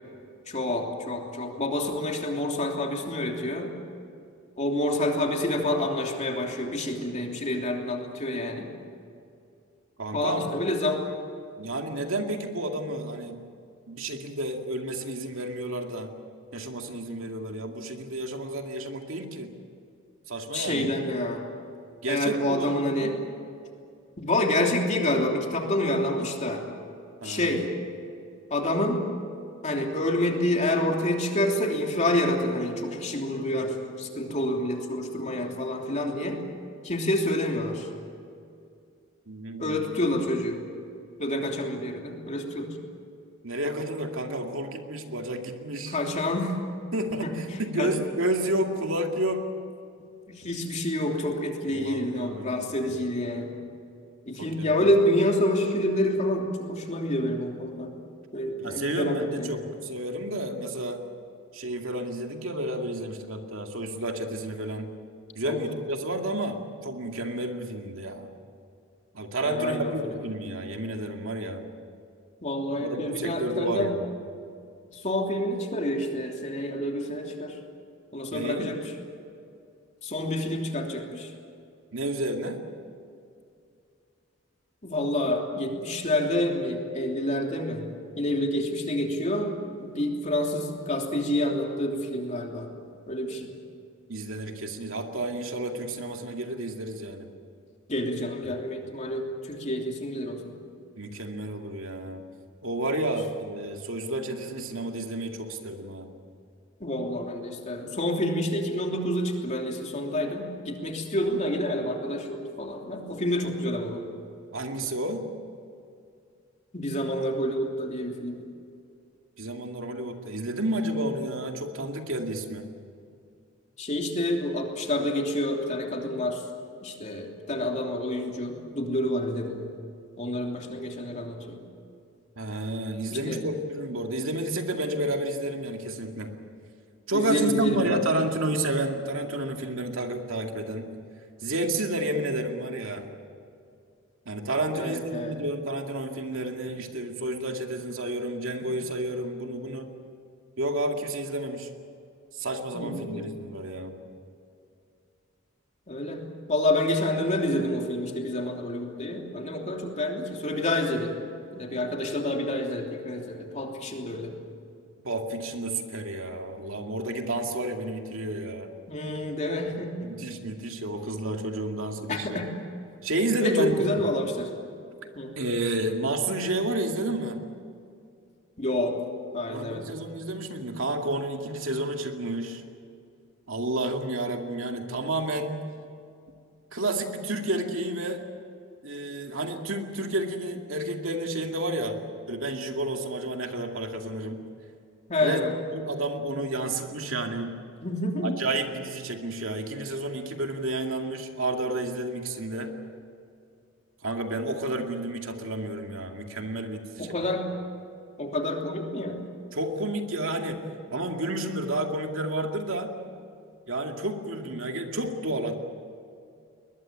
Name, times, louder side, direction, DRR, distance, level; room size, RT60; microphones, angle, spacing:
voice 1, 0.5-3.7 4.6-8.7 10.1-11.0 20.5-21.4 22.1-23.1 24.2-26.6 27.2-27.6 28.5-29.0 29.6-36.4 36.8-37.9 39.6-40.6 41.2-42.7 45.9-46.6 47.1-47.9 50.3-53.5 54.3-57.9 58.3-59.6 65.4-65.6 69.4-70.2 72.4-73.9 74.9-77.6 78.1-78.8 80.0-81.3 84.8-87.9 88.2-89.5 89.8-92.7 93.1-93.5 97.9-100.4 106.8-114.0 116.7-118.4 123.8-126.4 126.8-129.7 130.2-131.6 133.1-133.4 137.1-138.2 144.7-145.4 152.7-153.3 155.9-161.2 161.5-164.3 168.9-170.1 172.1-172.5 173.4-174.5 175.2-175.3 178.6-179.0 179.3-179.9 195.1-195.6 197.8-198.4 207.0-207.5 208.2-209.2, left 1 dB, 35° left, 1 dB, 3.1 m, -28 dB
voice 2, 10.0-10.4 11.6-13.4 13.9-16.1 16.5-19.5 20.3-20.9 22.0-23.1 27.2-27.6 39.3-39.9 43.4-46.0 46.9-49.4 51.7-53.0 54.4-54.9 58.6-61.0 61.5-64.9 65.4-68.3 69.1-71.7 72.8-74.0 78.3-78.7 81.9-82.6 94.1-97.3 101.0-102.2 102.6-106.1 114.5-115.2 119.4-122.7 132.4-136.3 137.1-140.9 141.4-143.0 144.3-149.9 150.6-151.7 152.3-154.0 165.0-168.7 170.0-172.4 173.0-174.0 175.4-177.4 179.5-182.6 183.5-185.6 186.7-188.2 188.8-192.0 192.3-194.4 195.2-195.4 195.7-197.5 198.2-202.7 204.0-207.1 209.5-210.6 210.9-212.9 213.7-215.5, right 1 dB, 80° right, 4 dB, 2.3 m, -31 dB
21.5 x 21.0 x 8.7 m, 2.4 s
head